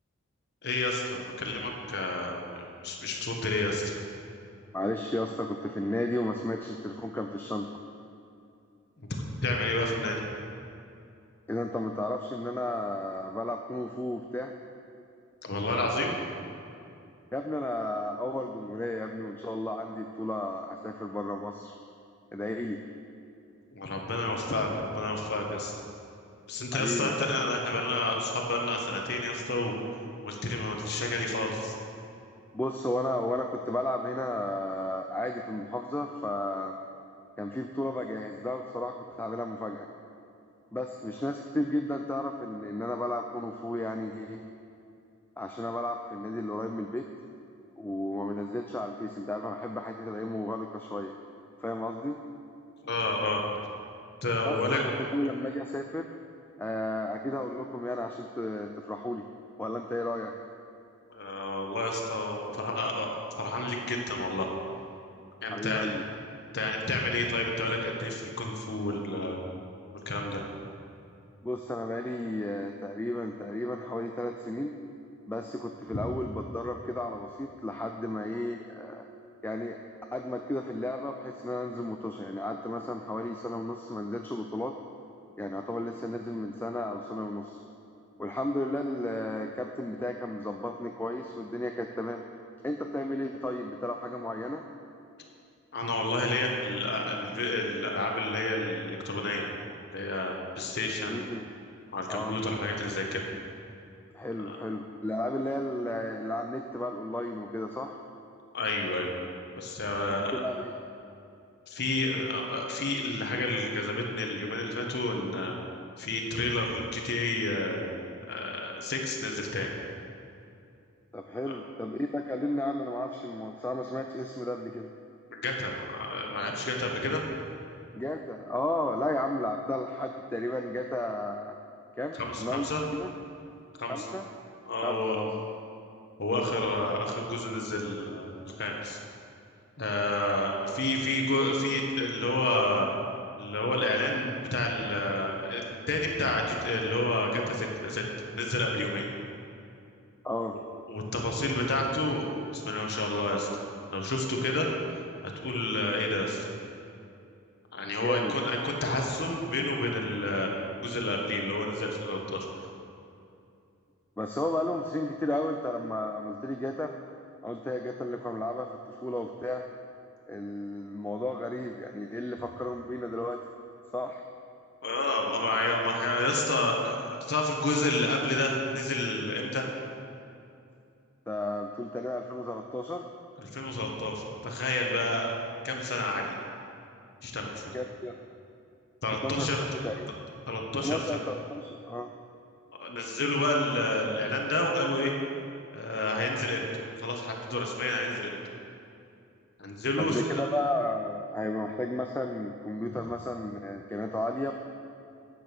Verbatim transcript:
ايه يا اسطى بكلمك آه، مش مش بترد ليه يا اسطى؟ معلش يا اسطى، كنت في النادي وما سمعتش، التليفون كان في الشنطة. انت كنت بتعمل ايه بقى في النادي؟ اذا انت ما تعرفش ان انا بلعب كونغ فو وبتاع. والله العظيم. يا ابني انا اول جمهورية يا ابني، وان شاء الله عندي بطولة هسافر بره مصر. ادعي لي. ربنا يوفقك ربنا يوفقك يا اسطى. بس انت يا اسطى، حبيبي يا انت اسطى. احنا بقالنا اصحاب بقالنا سنتين يا اسطى و- وقلت لي ما عملتش حاجه دي خالص. بص، هو انا وانا كنت بلعب هنا عادي في المحافظة، فكان في بطولة بجهز لها، وبصراحة كنت هعملها مفاجأة. بس مش ناس كتير جدا تعرف ان ان انا بلعب كونغ فو يعني ايه. عشان انا بلعب في النادي اللي قريب من البيت، وما بنزلش على الفيس. انت عارف انا بحب حياتي تبقى ايه، مغلقه شويه. فاهم قصدي؟ اه اه. انت بس ولا. فقلت بقى لما اجي اسافر، آه، اكيد هقول لكم يعني عشان ت- تفرحوا لي. ولا انت ايه رايك؟ آه والله يا اسطى فرحان آه، فرحان ليك جدا والله. انت حبيب يعني قلبي. انت يعني بتعمل ايه؟ طيب انت بقالك قد ايه في الكونغ فو وال- والكلام ده؟ بص انا بقالي آه، تقريبا تقريبا حوالي ثلاث سنين. بس كنت في الاول بتدرب كده على بسيط لحد ما ايه، آه، يعني اجمد كده في اللعبه، بحيث ان انا انزل مطوشه. يعني قعدت مثلا حوالي سنه ونص ما انزلش بطولات. يعني يعتبر لسه نازل من سنه او سنه ونص. والحمد لله الكابتن بتاعي كان مظبطني كويس، والدنيا كانت تمام. انت بتعمل ايه؟ طيب بتلعب حاجه معينه؟ انا والله ليا في ال- الف- الالعاب اللي هي الالكترونيه، اللي هي بلاي ستيشن امم. على اه. الكمبيوتر، الحاجات اللي زي كده. حلو حلو، الالعاب اللي هي ال- اللي على النت بقى، الاونلاين وكده، صح؟ ايوه ايوه. بس آه، بتلعب ايه؟ في آه، في الحاجه اللي جذبتني اليومين اللي فاتوا ان آه، في تريلر جي تي اي ستة نزل تاني. طب حلو، طب ايه ده؟ كلمني عنه، انا ما اعرفش الم- بصراحه ما سمعتش الاسم ده قبل كده. جاتا ما ما لعبتش جاتا قبل كده. جاتا؟ اه لا يا عم، لعبتها لحد تقريبا جاتا كام، خمسة تسعة خمسة تقريبا. خمسة. خمسة. خمسة اه هو صح. هو اخر آه، اخر جزء نزل آه، الخامس. آه في في جو في اللي هو اللي هو الاعلان بتاع ال- التاني بتاع جيت اللي هو جاتا ستة ستة نزل قبل يومين. اه. والتفاصيل بتاعته بسم الله ما شاء الله يا اسطى. لو شفته كده هتقول آه، ايه ده يا اسطى. يعني هو جامد. هيكون هيكون تحسن بينه وبين الجزء اللي قبليه اللي هو نزل ألفين وتلتاشر. بس هو بقى لهم سنين كتير قوي. انت لما قلت لي جاتا، قلت هي جاتا اللي كنا بنلعبها في الطفوله وبتاع. الموضوع غريب، يعني ايه اللي فكرهم بينا دلوقتي؟ صح. اه ما ما هي ما هي يا اسطى. آه، انت تعرف الجزء اللي قبل ده نزل امتى؟ ده بتقول تقريبا ألفين وتلتاشر. ألفين وتلتاشر. تخيل بقى كام سنة عدت اشتغلوا فيه. كام سنة؟ اتناشر تلتاشر. سنه تقريبا. تلتاشر اتناشر سنة. تلتاشر اه. نزلوا بقى ال- الإعلان ده وقالوا إيه؟ آه هينزل إمتى؟ خلاص حددوا رسميا هينزل إمتى. هنزلوا طب س... ده كده بقى هيبقى محتاج مثلا كمبيوتر مثلا امكانياته عاليه،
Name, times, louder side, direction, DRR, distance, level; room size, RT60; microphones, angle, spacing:
voice 1, 0.6-3.9 9.0-9.1 9.4-10.2 15.4-16.2 23.7-25.7 26.5-29.7 30.2-31.7 52.8-53.4 54.2-54.8 61.1-63.1 63.4-64.5 65.4-65.9 66.5-69.4 70.1-70.4 95.7-99.5 99.9-101.2 101.9-103.2 104.4-104.6 108.5-109.1 109.6-110.4 111.7-115.5 116.0-117.9 118.3-119.7 125.3-127.2 132.1-132.8 133.8-134.1 134.7-135.2 136.2-139.0 139.8-142.9 143.3-148.0 148.3-149.1 150.9-153.5 153.9-154.7 155.2-156.5 157.7-160.5 160.8-162.5 174.8-179.7 183.4-185.3 185.6-186.4 187.2-187.7 189.0-189.9 190.5-191.2 192.8-195.1 195.7-196.7 197.0-198.4 199.6-200.4 202.9-203.0, left 2 dB, 55° left, 1 dB, 1.2 m, -30 dB
voice 2, 4.7-7.8 11.5-14.5 17.3-21.8 22.3-22.8 26.7-27.5 32.5-36.8 37.4-39.9 40.7-44.4 45.4-47.0 47.8-51.1 51.6-52.2 54.5-56.1 56.6-59.2 59.6-60.3 65.5-66.0 71.4-74.8 75.3-79.0 79.4-79.8 80.1-84.7 85.4-87.6 88.2-92.2 92.6-94.6 101.0-101.4 102.1-102.4 104.1-108.0 110.3-110.7 121.1-124.9 127.9-131.5 132.0-133.1 133.9-134.3 134.8-135.3 150.2-150.6 158.0-158.5 164.2-166.9 167.4-169.6 170.3-173.4 173.9-174.2 181.3-183.1 187.7-188.2 189.1-189.5 189.8-190.2 190.8-192.1 200.0-204.5, left 1 dB, 10° left, 3 dB, 0.4 m, -33 dB
10.0 x 6.8 x 6.0 m, 2.5 s
head